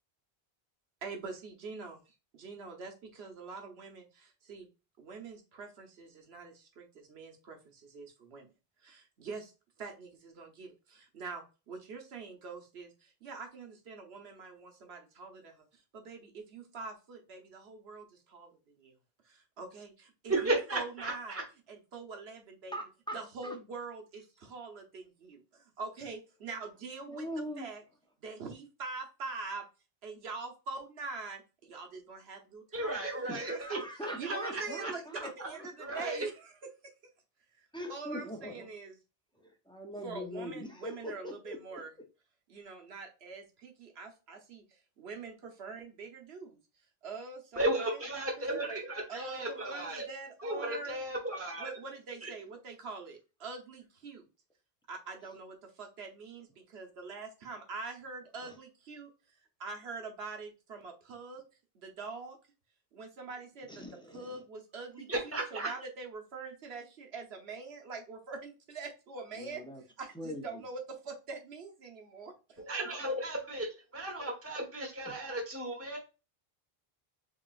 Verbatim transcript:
Hey, but see, Gino, Gino, that's because a lot of women, see, women's preferences is not as strict as men's preferences is for women. Yes, fat niggas is gonna get it. Now, what you're saying, Ghost, is, yeah, I can understand a woman might want somebody taller than her. But, baby, if you five foot, baby, the whole world is taller than you. Okay? If you're four nine and four eleven, baby, the whole world is taller than you. Okay? Now, deal with the fact that he five five and y'all four nine, and y'all just gonna have a little time. Right, right. You know what I'm saying? Like, at the end of the day, all I'm saying is, for a woman, women are a little bit more, you know, not as picky. I, I see women preferring bigger dudes. Uh, so they would apply that. What, what did they say? What they call it? Ugly cute. I, I don't know what the fuck that means, because the last time I heard ugly cute, I heard about it from a pug, the dog. When somebody said that the pug was ugly cute, so now that they're referring to that shit as a man, like referring to that to a man, yeah, I just don't know what the fuck that means anymore. I know a fat bitch, man. I know a fat bitch got an attitude, man.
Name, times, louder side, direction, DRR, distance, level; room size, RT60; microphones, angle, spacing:
voice 1, 1.0-2.0 2.3-4.6 5.0-8.5 8.8-9.5 9.8-12.9 13.2-15.6 15.9-18.5 18.8-18.9 19.6-20.3 20.7-21.4 21.7-22.8 23.1-25.4 25.8-27.3 27.6-27.8 28.2-29.6 30.0-33.0 33.5-33.9 34.2-35.2 35.5-36.3 37.9-38.9 40.0-41.9 42.5-44.6 45.0-46.6 47.0-47.8 48.5-48.7 49.1-51.0 51.6-54.2 54.9-59.1 59.6-61.4 61.8-62.4 62.9-63.7 64.1-69.6 70.0-72.3, right 4 dB, 90° right, 3 dB, 1.2 m, -44 dB
voice 2, 20.3-21.4 32.7-34.9 35.4-35.5 35.8-36.2 47.5-50.0 50.4-51.7 52.2-52.3 65.1-65.7 72.7-73.7 73.9-76.0, right 1 dB, 15° right, -1 dB, 1.2 m, -35 dB
voice 3, 22.7-23.6 27.1-27.7 33.3-36.0 37.7-38.7 39.4-41.8 55.2-55.3 58.4-58.6 63.7-64.4 69.3-69.8 70.1-70.6 75.1-75.2, equal, 5° left, 2 dB, 0.7 m, -42 dB
3.9 x 3.6 x 2.4 m, 0.30 s
omnidirectional pair, 1.0 m